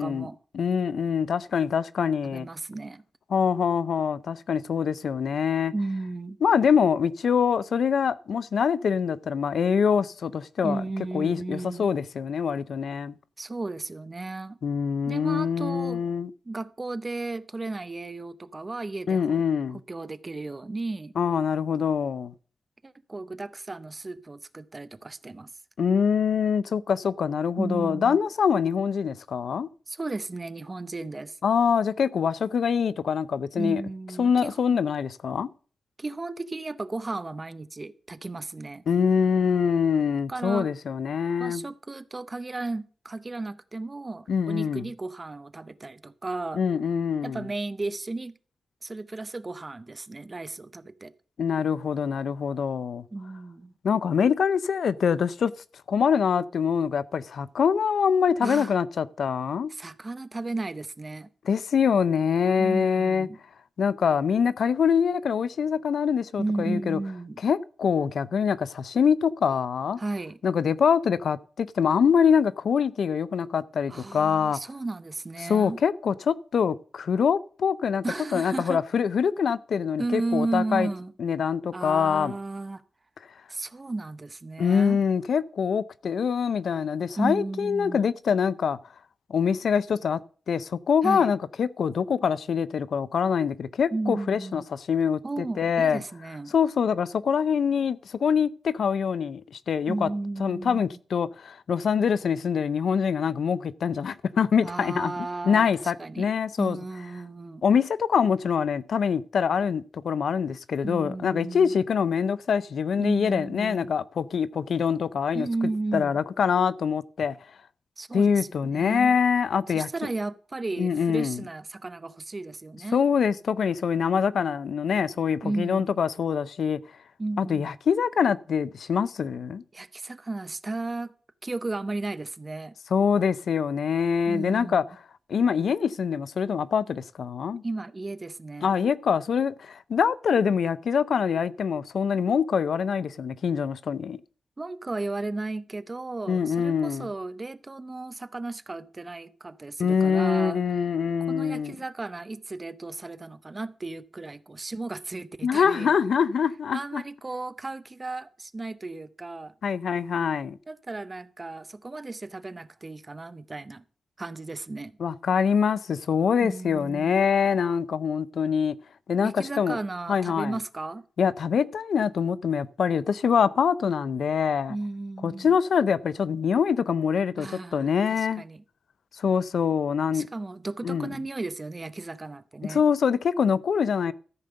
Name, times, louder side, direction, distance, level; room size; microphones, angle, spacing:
voice 1, 0.0-0.4 2.2-3.0 5.7-6.4 10.6-11.9 13.4-14.6 15.1-16.0 16.5-19.4 19.9-21.1 22.8-25.5 27.6-28.2 29.9-31.4 33.6-34.8 36.0-38.8 40.3-40.7 41.4-46.6 47.2-48.4 48.8-51.1 53.1-53.7 58.4-58.7 59.7-61.3 62.6-63.4 66.4-67.4 70.0-70.4 73.9-75.8 78.0-78.8 80.0-81.1 81.7-82.8 83.5-85.0 87.2-88.1 91.0-91.3 93.9-94.7 95.2-96.5 99.9-101.0 104.6-106.3 106.6-107.7 110.8-111.7 113.0-113.9 115.3-116.2 118.0-119.2 119.7-123.0 125.4-126.0 127.2-127.7 129.7-131.1 131.4-132.7 134.3-134.9 137.6-138.7 144.6-150.6 151.3-156.0 156.7-159.5 160.7-163.8 164.2-165.0 166.4-167.2 169.2-171.0 174.7-175.5 177.4-178.6 180.1-182.8, right 2 dB, 25° right, 0.6 m, -34 dB
voice 2, 0.5-2.5 3.3-5.7 6.4-10.8 11.1-13.1 14.6-16.3 19.1-19.8 21.2-22.3 25.8-29.7 31.4-33.8 34.2-35.5 38.9-41.6 44.3-44.8 46.5-47.4 51.4-53.0 53.8-55.5 55.9-59.7 61.4-63.3 63.8-67.0 67.4-70.0 70.4-74.6 75.4-78.0 78.3-80.9 81.2-82.3 84.6-88.8 89.3-90.2 90.5-96.0 96.5-100.1 100.4-105.1 105.4-106.8 107.6-115.5 115.9-117.4 118.1-119.9 120.8-121.4 122.9-126.8 127.4-129.6 132.9-134.8 135.3-137.6 138.6-144.2 146.3-147.1 149.8-151.8 155.4-157.0 159.6-160.6 165.0-168.8 169.1-169.8 170.1-170.6 171.2-174.8 175.2-178.4 179.2-180.3 180.8-181.1 182.7-184.1, left 7 dB, 80° left, 0.5 m, -24 dB
13.5 x 5.2 x 7.7 m
wide cardioid pair, 150°, 0 cm